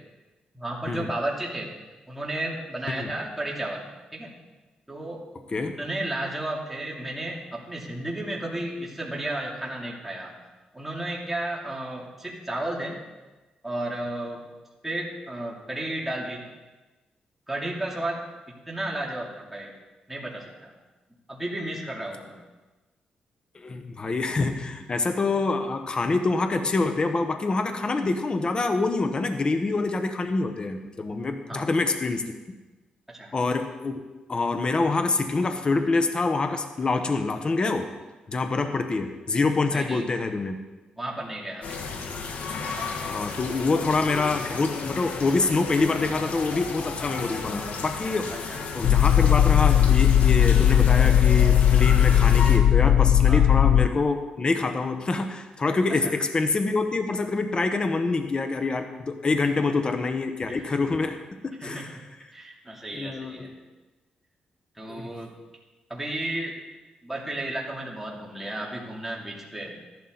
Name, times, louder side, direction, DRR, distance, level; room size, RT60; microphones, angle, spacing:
voice 1, 0.5-1.7 2.1-3.9 4.1-4.3 4.9-5.2 5.6-10.3 10.7-13.0 13.6-14.4 14.8-16.5 17.5-18.2 18.5-19.7 20.1-20.7 21.3-22.4 31.5-31.7 33.1-33.3 39.7-40.1 41.0-41.8 48.5-48.6 53.3-53.5 56.0-56.1 60.5-60.8 61.6-62.0 62.3-63.5 64.8-65.3 65.9-66.5 67.0-69.7, right 1 dB, 10° right, -3 dB, 3.1 m, -33 dB
voice 2, 23.5-32.2 33.3-34.0 34.3-37.9 38.3-40.6 43.0-48.3 48.7-61.9 62.9-63.5 64.9-65.1, left 3 dB, 35° left, 7 dB, 1.1 m, -26 dB
sound 1, 41.6-52.6, left 4 dB, 70° left, 1.4 m, -34 dB
sound 2, 48.8-53.9, left 9 dB, 85° left, 0.4 m, -18 dB
14.0 x 11.5 x 4.1 m, 1.2 s
cardioid pair, 85°, 3 cm